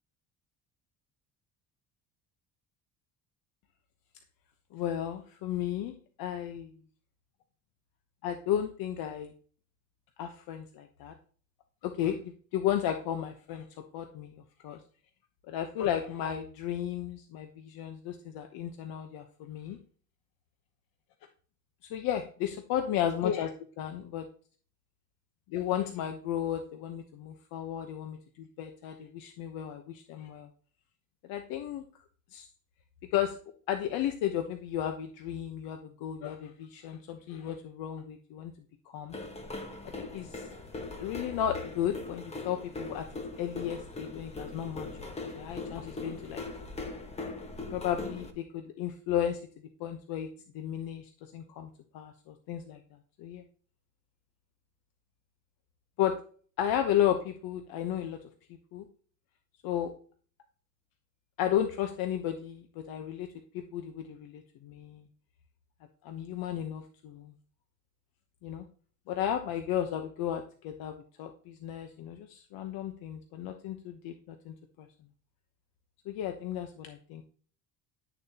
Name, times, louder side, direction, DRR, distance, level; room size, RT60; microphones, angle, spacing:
voice 1, 4.7-5.9 6.2-6.7 8.2-9.3 10.2-11.1 11.8-13.7 13.9-14.8 15.5-19.8 21.9-23.5 23.8-24.3 25.5-30.5 31.3-31.8 32.3-32.5 33.1-33.4 33.7-38.5 38.9-39.1 40.0-40.4 41.0-43.1 43.4-46.4 47.7-49.4 49.8-50.3 50.5-52.8 53.2-53.4 56.0-56.2 56.6-58.2 58.7-58.8 59.6-59.9 61.4-63.3 63.5-65.0 66.0-67.3 68.4-68.6 69.1-74.9 76.1-77.2, left 10 dB, 80° left, 5 dB, 1.0 m, -34 dB
sound 1, 39.1-48.3, left 3 dB, 20° left, 1.2 m, -40 dB
11.0 x 6.9 x 2.9 m, 0.44 s
cardioid pair, 135°, 35 cm